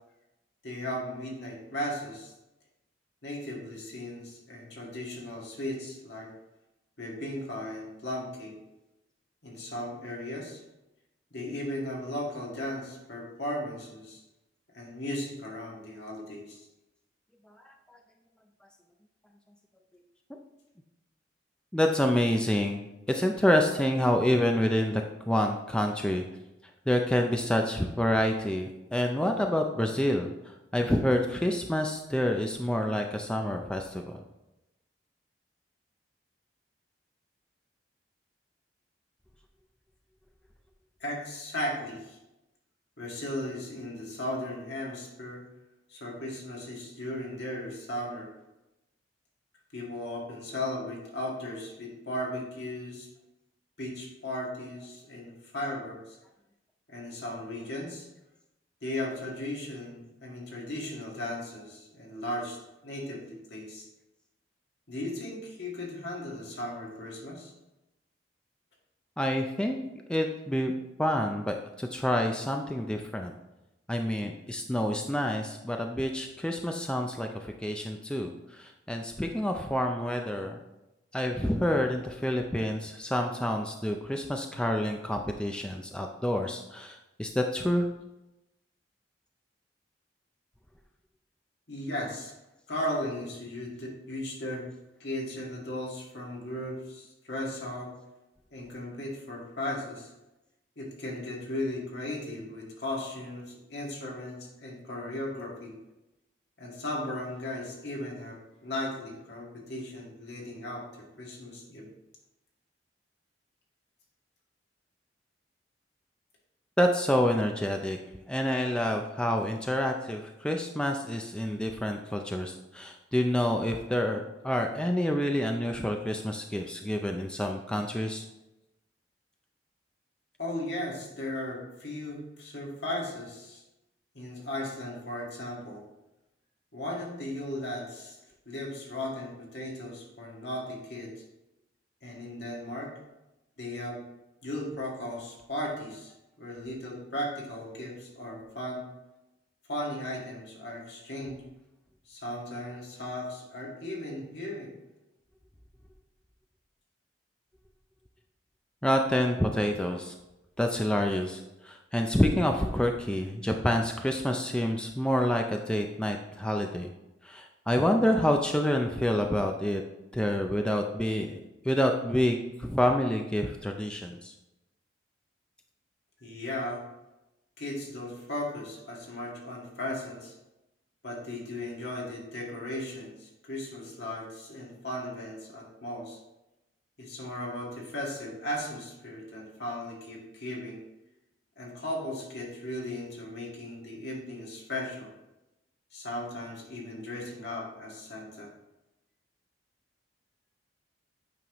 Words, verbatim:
They have midnight masses, native cuisines, and traditional sweets like bebinka and plum cake. In some areas, they even have local dance performances and music around the holidays. That's amazing. It's interesting how even within the one country, there can be such variety. And what about Brazil? I've heard Christmas there is more like a summer festival. Exactly. Brazil is in the southern hemisphere, so Christmas is during their summer. People often celebrate outdoors with barbecues, beach parties, and fireworks. And in some regions, they have tradition, I mean traditional dances and large native displays. Do you think you could handle a summer Christmas? I think it'd be fun but to try something different. I mean, snow is nice, but a beach Christmas sounds like a vacation too. And speaking of warm weather, I've heard in the Philippines some towns do Christmas caroling competitions outdoors. Is that true? Yes, caroling is huge huge there. Kids and adults from groups dress up and compete for prizes. It can get really creative with costumes, instruments, and choreography. And some barangays even have nightly competition leading up to Christmas Eve. That's so energetic, and I love how interactive Christmas is in different cultures. Do you know if there are any really unusual Christmas gifts given in some countries? Oh yes, there are few surprises. In Iceland, for example, one of the Yule lads leaves rotten potatoes for naughty kids, and in Denmark, they have Yule Prokos parties where little practical gifts or fun, funny items are exchanged. Sometimes socks are even given. Rotten potatoes. That's hilarious. And speaking of quirky, Japan's Christmas seems more like a date night holiday. I wonder how children feel about it there without be without big family gift traditions. Yeah, kids don't focus as much on presents, but they do enjoy the decorations, Christmas lights, and fun events at malls. It's more about the festive atmosphere than family gift giving, and couples get really into making the evening special, sometimes even dressing up as Santa.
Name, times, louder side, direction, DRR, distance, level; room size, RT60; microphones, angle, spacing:
voice 1, 0.6-2.3 3.2-6.3 7.0-8.6 9.4-10.6 11.3-14.2 14.7-16.7 41.0-42.2 43.0-45.4 45.9-48.3 49.7-53.1 53.8-56.2 56.9-58.1 58.8-62.6 62.8-63.9 64.9-67.5 91.7-92.3 92.7-94.7 95.0-97.9 98.5-100.1 100.8-105.8 106.6-111.9 130.4-133.6 134.1-135.8 136.7-138.2 138.5-141.2 142.0-142.9 143.6-144.0 144.4-148.9 149.7-151.4 152.1-154.7 176.2-176.8 177.6-180.3 181.0-186.2 187.0-190.8 191.6-195.1 195.9-198.5, left 1 dB, 70° left, -2 dB, 1.9 m, -36 dB
voice 2, 17.5-18.0 21.7-26.2 26.9-34.2 69.2-69.8 70.1-70.7 71.0-73.3 73.9-80.6 81.1-87.9 116.8-118.0 118.3-128.2 158.8-160.1 160.6-166.9 167.2-169.8 170.1-174.3, left 1 dB, 5° left, 3 dB, 0.4 m, -28 dB
8.6 x 5.4 x 3.0 m, 0.95 s
head